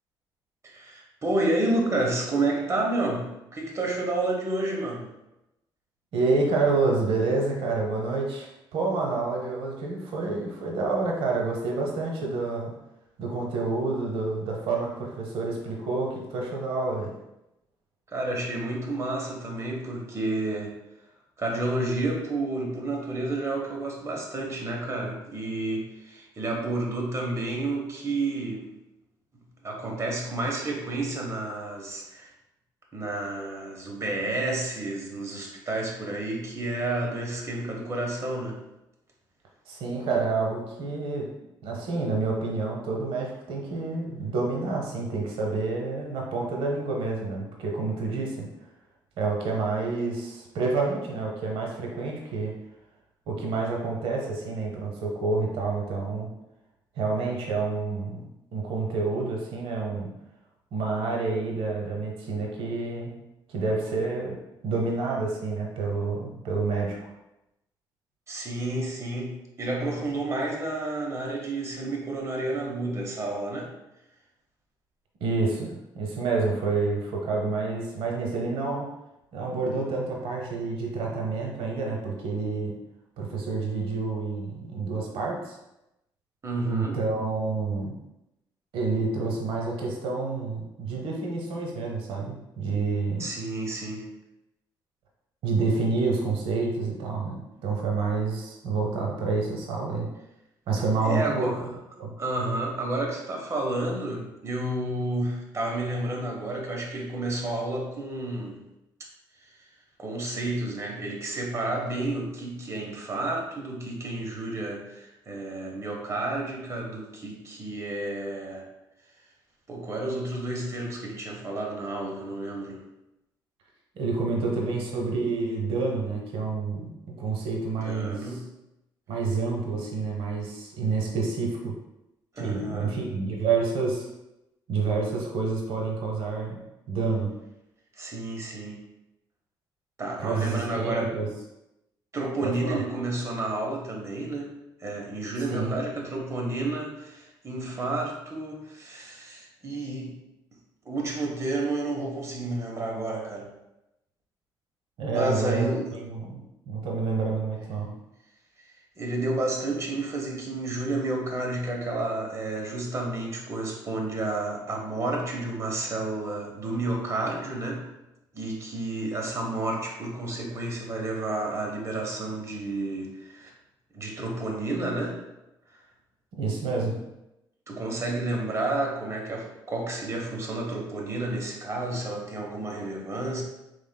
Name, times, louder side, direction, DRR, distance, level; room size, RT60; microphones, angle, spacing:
voice 1, 0.6-5.1 18.1-20.7 21.4-28.6 29.6-32.3 32.9-38.6 68.3-73.7 86.4-87.0 93.2-94.1 101.0-101.7 102.2-108.6 109.4-109.5 110.0-118.7 119.7-122.8 127.7-128.4 132.3-132.9 138.0-138.8 140.0-141.1 142.1-150.2 150.8-153.5 155.1-155.9 159.0-167.9 168.3-173.5 173.9-175.2 175.7-175.8 177.7-183.4, right 2 dB, 35° right, -1 dB, 1.0 m, -30 dB
voice 2, 6.1-12.7 13.2-17.1 39.7-41.3 41.6-48.5 49.2-52.5 53.3-56.3 57.0-58.3 58.5-60.1 60.7-63.2 63.5-67.0 75.2-78.9 79.3-82.8 83.2-85.6 86.6-87.9 88.7-93.3 95.4-100.1 100.7-101.5 102.0-102.1 124.0-128.4 129.1-131.8 132.4-134.1 134.7-136.6 136.9-137.4 140.2-141.3 142.4-142.8 145.5-145.8 155.0-155.7 156.0-157.9 176.3-177.0, right 3 dB, 80° right, 0 dB, 0.8 m, -28 dB
5.0 x 3.8 x 2.2 m, 0.91 s
cardioid pair, 100°, 9 cm